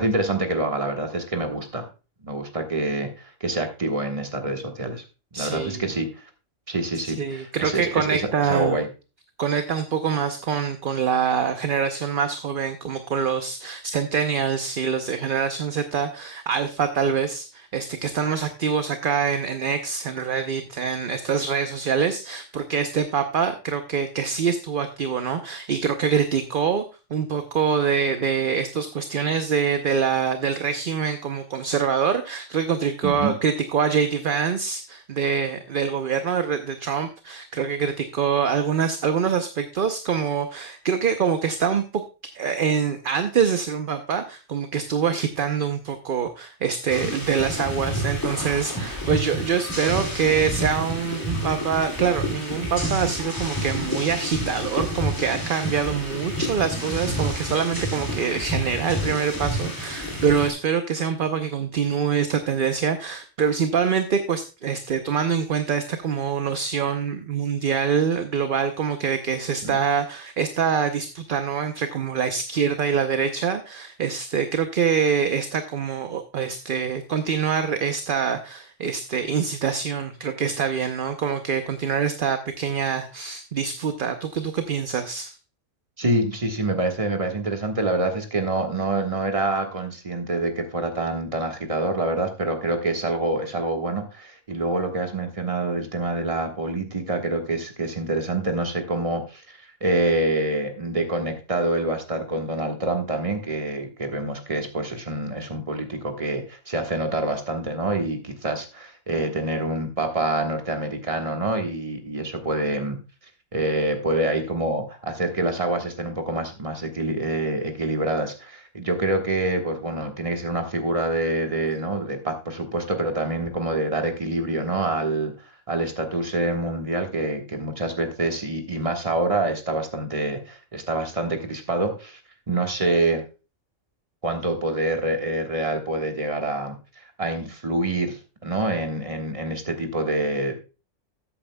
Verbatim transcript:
Es interesante que lo haga, la verdad es que me gusta. Me gusta que, que sea activo en estas redes sociales. La verdad es que Sí, sí. Sí, sí, sí. sí, creo Es, que es, es, es- es algo conecta, guay. conecta un poco más con, con la generación más joven, como con los Centennials y los de generación Z, Alpha tal vez, este, que están más activos acá en, en X, en Reddit, en estas redes sociales, porque este papa creo que, que sí estuvo activo, ¿no? Y creo que criticó un poco de, de estas cuestiones de, de la, del régimen como conservador. Creo que criticó, Ujú. criticó a J D Vance de, del gobierno de, de Trump. Creo que criticó algunas, algunos aspectos como, creo que como que está un poco, en, antes de ser un papa, como que estuvo agitando un poco este, de las aguas. Entonces, pues yo, yo espero que sea un, un papa, claro, ningún papa ha sido como que muy agitador, como que ha cambiado mucho las cosas, como que solamente como que genera el primer paso. Pero espero que sea un papa que continúe esta tendencia, principalmente pues, este, tomando en cuenta esta como noción mundial, global, como que de que se está esta disputa, ¿no? Entre como la izquierda y la derecha. Este, creo que esta como, este, continuar esta, este, incitación, creo que está bien, ¿no? Como que continuar esta pequeña disputa. ¿Tú, qué- tú qué piensas? Sí, sí, sí, me parece, me parece interesante. La verdad es que no, no, no era consciente de que fuera tan, tan agitador, la verdad, pero creo que es algo, es algo bueno. Y luego lo que has mencionado del tema de la política, creo que es, que es interesante. No sé cómo eh, de conectado él va a estar con Donald Trump también, que, que vemos que es, pues, es un, es un político que se hace notar bastante, ¿no? Y quizás eh, tener un papa norteamericano, ¿no? Y, y eso puede eh, puede ahí como hacer que las aguas estén un poco más, más equili- eh, equilibradas. Yo creo que, pues bueno, tiene que ser una figura de, de, ¿no? de paz, por supuesto, pero también como de dar equilibrio, ¿no? al, al estatus eh, mundial que, que muchas veces y, y más ahora está bastante, está bastante crispado. No sé cuánto poder eh, real puede llegar a, a influir, ¿no? en, en en este tipo de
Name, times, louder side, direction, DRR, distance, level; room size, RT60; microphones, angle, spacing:
voice 1, 0.0-1.8 2.2-5.0 5.4-6.2 6.7-8.9 33.0-33.3 58.1-58.4 69.6-69.8 86.0-99.4 99.8-113.0 113.5-132.2 132.5-133.2 134.2-140.6, right 2 dB, 25° right, 4 dB, 1.5 m, -26 dB
voice 2, 5.3-5.8 7.0-8.8 9.4-26.8 27.1-42.0 42.3-85.4, right 7 dB, 50° right, 8 dB, 0.8 m, -25 dB
sound 1, 46.9-60.5, equal, 15° left, 2.4 m, -29 dB
13.5 x 8.6 x 2.2 m, 0.31 s
omnidirectional pair, 1.3 m